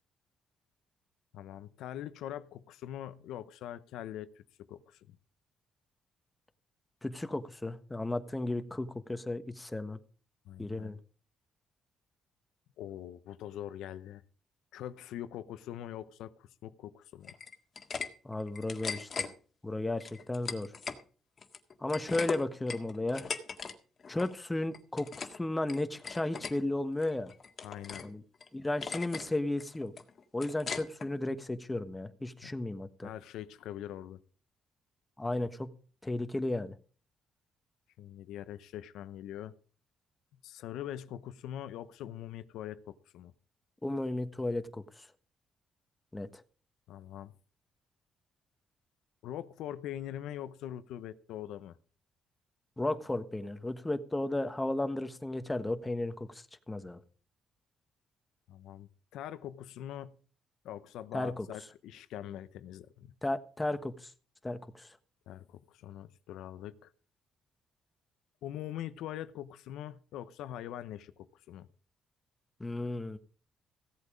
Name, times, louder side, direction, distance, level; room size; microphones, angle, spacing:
voice 1, 1.3-5.2 10.4-11.0 12.8-14.2 14.7-17.3 27.6-28.0 32.4-32.5 33.0-34.2 38.0-39.5 40.4-43.3 46.9-47.3 49.2-51.8 58.5-60.2 60.6-63.1 65.3-66.9 68.4-71.7, left 11 dB, 85° left, 0.7 m, -43 dB
voice 2, 7.0-10.0 10.6-11.0 18.2-19.3 19.6-20.7 21.8-23.3 24.1-27.3 28.0-28.2 28.5-29.9 30.3-33.1 35.2-35.7 36.0-36.7 43.8-45.1 46.1-46.4 52.8-57.0 61.1-61.5 63.2-64.1 64.4-64.9 72.6-73.2, left 2 dB, 15° left, 1.3 m, -34 dB
sound 1, 17.2-18.1 18.4-19.3 20.0-21.0 21.4-23.7 24.0-24.3 24.7-25.4 25.7-26.5 27.0-28.1 28.4-28.5 28.8-29.3 29.6-31.1, left 5 dB, 45° left, 1.7 m, -39 dB
16.0 x 8.3 x 5.0 m
cardioid pair, 90°, 0 cm